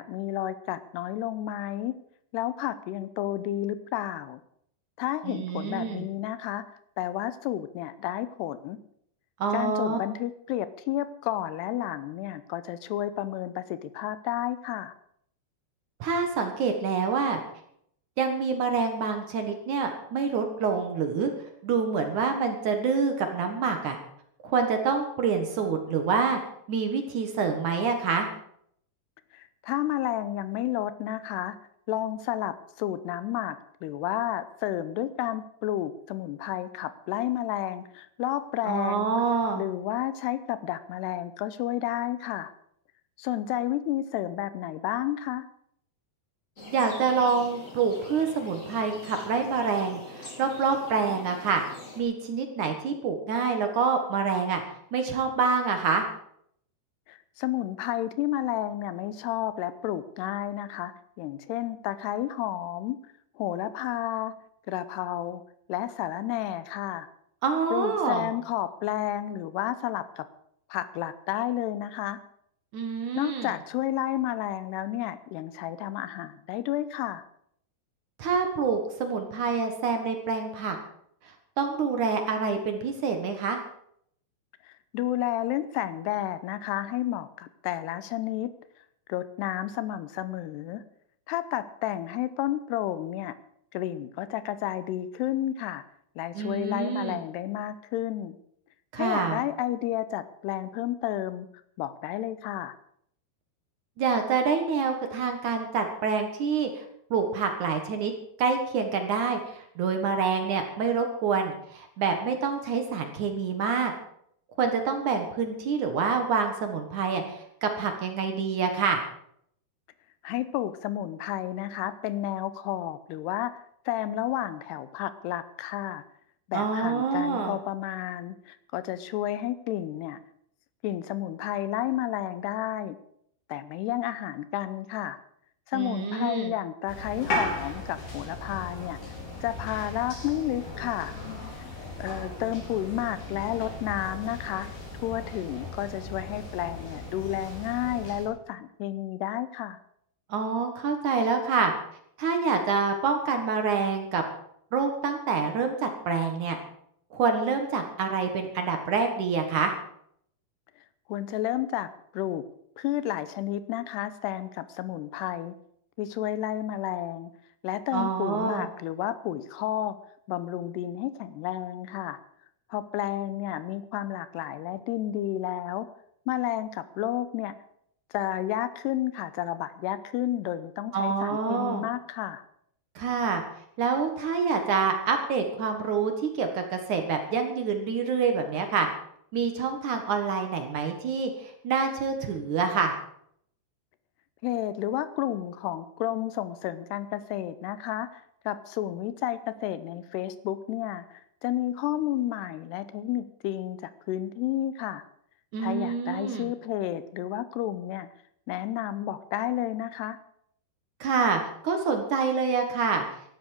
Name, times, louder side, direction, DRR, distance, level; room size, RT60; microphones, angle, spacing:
voice 1, 0.0-2.0 2.3-4.4 5.0-6.7 7.0-8.8 9.5-14.9 29.3-31.6 31.9-39.1 39.6-42.5 43.2-45.5 57.1-63.0 63.4-64.3 64.7-65.4 65.7-67.1 67.7-70.3 70.7-72.2 73.2-77.2 84.6-88.5 89.1-90.8 91.3-93.4 93.7-95.8 96.2-98.4 99.0-101.5 101.8-102.7 120.2-123.6 123.9-126.0 126.5-130.2 130.8-133.0 133.5-135.2 135.7-139.0 139.4-141.1 141.6-141.7 142.0-144.7 145.0-149.8 161.1-162.5 162.8-165.6 166.0-167.3 167.6-170.0 170.3-172.2 172.7-175.9 176.3-177.5 178.1-182.4 194.4-205.0 205.6-208.1 208.5-210.2, left 13 dB, 85° left, 14 dB, 2.8 m, -31 dB
voice 2, 5.2-6.0 9.4-10.0 16.0-17.4 18.2-21.3 21.6-24.0 24.4-26.4 26.7-28.3 38.7-39.6 46.7-51.6 52.0-54.6 54.9-56.0 67.4-68.3 72.7-73.5 78.2-80.8 81.6-83.6 96.3-97.2 98.9-99.4 104.0-106.8 107.1-108.1 108.4-113.9 114.6-119.0 126.5-127.6 135.7-136.5 150.3-151.7 152.2-154.2 154.7-156.6 157.1-159.7 167.9-168.7 180.9-181.8 183.0-183.4 183.8-188.9 189.3-192.9 205.5-206.5 211.0-213.0, right 5 dB, 60° right, 6 dB, 2.5 m, -27 dB
sound 1, 46.6-52.0, left 2 dB, 20° left, 2.6 m, -43 dB
sound 2, 136.9-148.3, left 2 dB, 60° left, 6.1 m, -37 dB
14.0 x 11.5 x 6.5 m, 0.68 s
omnidirectional pair, 4.8 m